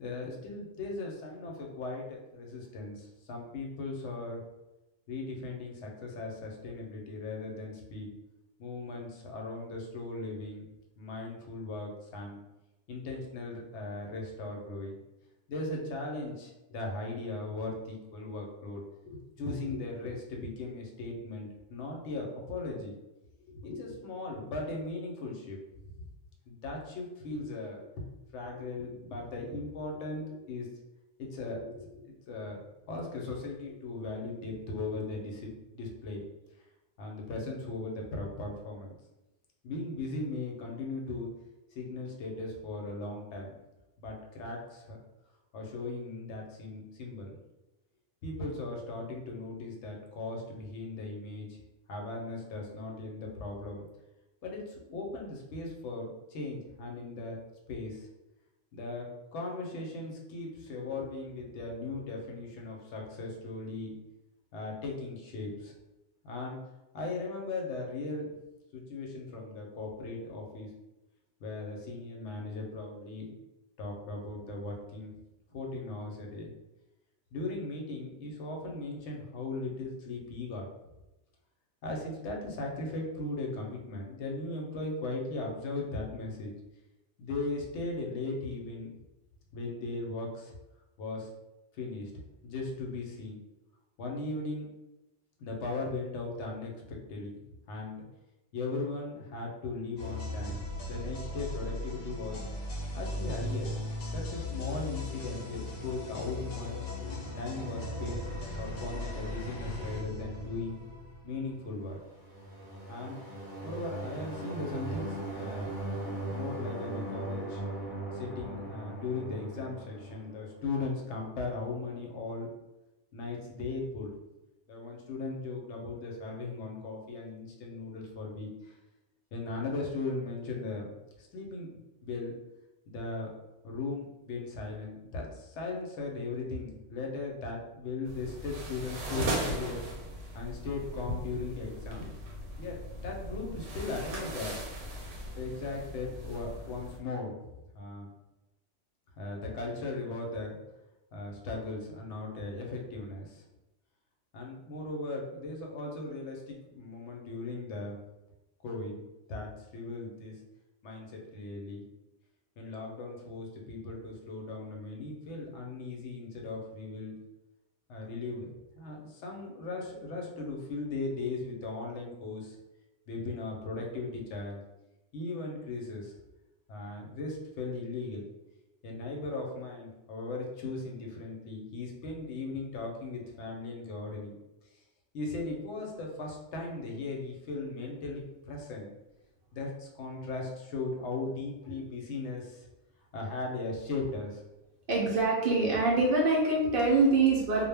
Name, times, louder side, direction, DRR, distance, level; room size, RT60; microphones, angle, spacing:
voice 1, 0.0-4.4 5.1-8.1 8.6-10.6 11.0-12.4 12.9-15.0 15.5-23.0 23.5-25.6 26.5-27.9 28.3-30.7 31.2-32.6 32.9-36.2 37.0-38.9 39.6-41.3 41.7-43.6 44.0-45.0 45.5-47.3 48.2-51.6 51.9-53.9 54.4-57.4 57.7-58.1 58.7-64.0 64.5-65.7 66.2-66.6 66.9-68.3 68.7-70.7 71.4-73.3 73.8-75.1 75.5-76.5 77.3-80.7 81.8-86.5 87.2-88.9 89.5-90.5 91.0-91.3 91.8-93.4 94.0-94.7 95.4-97.4 97.7-98.0 98.5-100.6 100.9-102.5 102.9-103.8 104.1-106.9 107.4-108.2 108.6-110.8 111.2-112.0 112.9-113.2 113.6-115.7 116.3-117.6 118.1-122.5 123.1-124.1 124.7-128.8 129.3-130.9 131.2-131.7 132.0-132.3 132.9-133.3 133.6-139.8 140.3-142.0 142.6-144.6 145.4-147.4 147.7-148.1 149.2-150.6 151.1-153.4 154.3-158.0 158.6-159.0 159.3-160.4 160.8-161.8 162.6-167.1 167.9-172.6 173.1-174.6 175.1-176.1 176.7-178.2 178.8-184.4 185.1-188.9 189.5-192.7 193.1-194.4, left 3 dB, 75° left, 0 dB, 0.9 m, -38 dB
sound 1, 100.0-111.7, left 1 dB, 55° left, 0.5 m, -37 dB
sound 2, 112.0-120.7, right 2 dB, 10° right, 0.8 m, -39 dB
sound 3, 138.1-147.0, equal, 80° right, 0.9 m, -38 dB
voice 2, 194.9-197.7, right 3 dB, 60° right, -3 dB, 0.6 m, -25 dB
2.1 x 2.1 x 3.3 m, 0.97 s
omnidirectional pair, 1.2 m